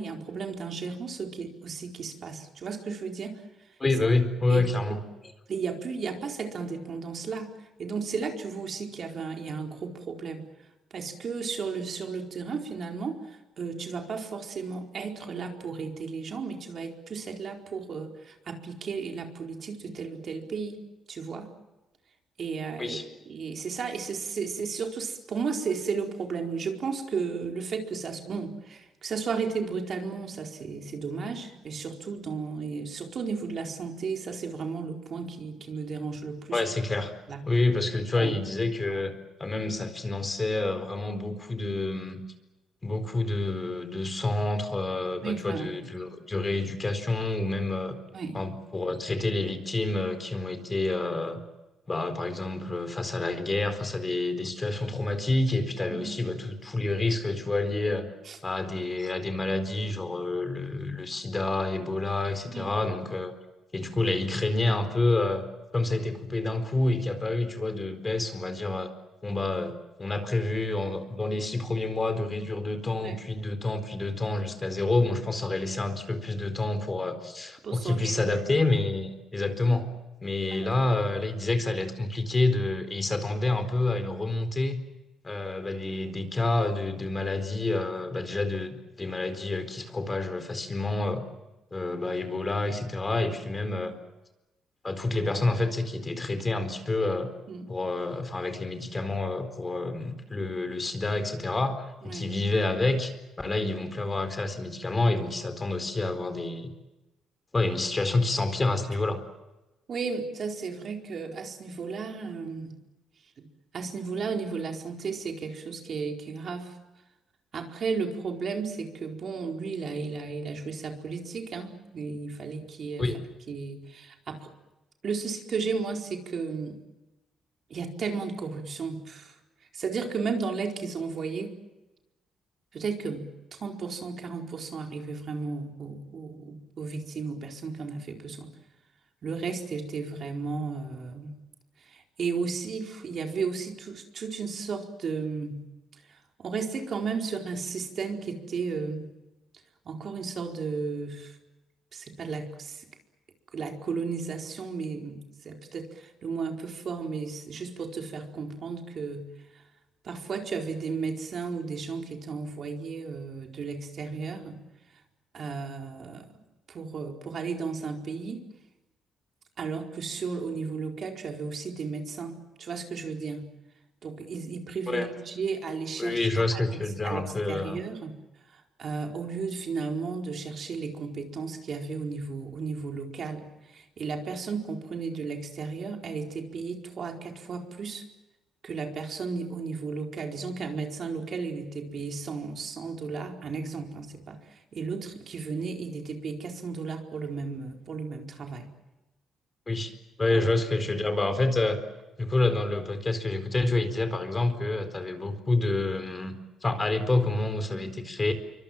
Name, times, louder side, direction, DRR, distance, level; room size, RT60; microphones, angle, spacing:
voice 1, 0.0-3.4 4.5-4.6 4.9-5.0 5.5-7.5 7.8-10.4 10.9-20.8 21.1-21.5 22.4-23.0 23.3-36.6 37.3-37.5 38.2-38.3 45.2-45.7 48.1-48.4 55.9-56.2 58.3-58.4 62.5-62.7 73.0-73.2 77.6-78.4 80.5-80.6 97.5-97.7 102.1-102.3 109.9-112.7 113.7-116.7 117.5-123.1 123.5-124.5 125.0-126.8 127.7-129.3 129.7-131.6 132.7-138.5 139.2-141.4 141.9-145.6 146.4-149.1 149.8-151.3 151.9-152.8 153.5-159.3 160.0-164.6 165.3-166.4 166.7-168.5 169.6-173.5 174.0-176.6 177.0-178.2 178.5-188.0 188.6-198.7 200.3-200.4 207.7-207.8, right 5 dB, 55° right, 3 dB, 4.5 m, -34 dB
voice 2, 3.8-5.0 22.8-23.0 36.5-37.1 37.5-39.1 39.4-42.2 42.8-48.0 48.3-51.4 51.9-58.1 58.4-63.3 63.7-65.4 65.7-68.9 69.2-79.9 80.2-84.8 85.2-91.2 91.7-93.9 94.8-97.3 97.7-103.1 103.4-106.7 107.5-109.2 123.0-123.2 174.9-175.1 176.0-177.8 199.7-199.9 200.2-201.8 202.2-208.3, left 2 dB, 25° left, 9 dB, 4.3 m, -28 dB
27.0 x 24.5 x 7.5 m, 1.0 s
cardioid pair, 90°, 0 cm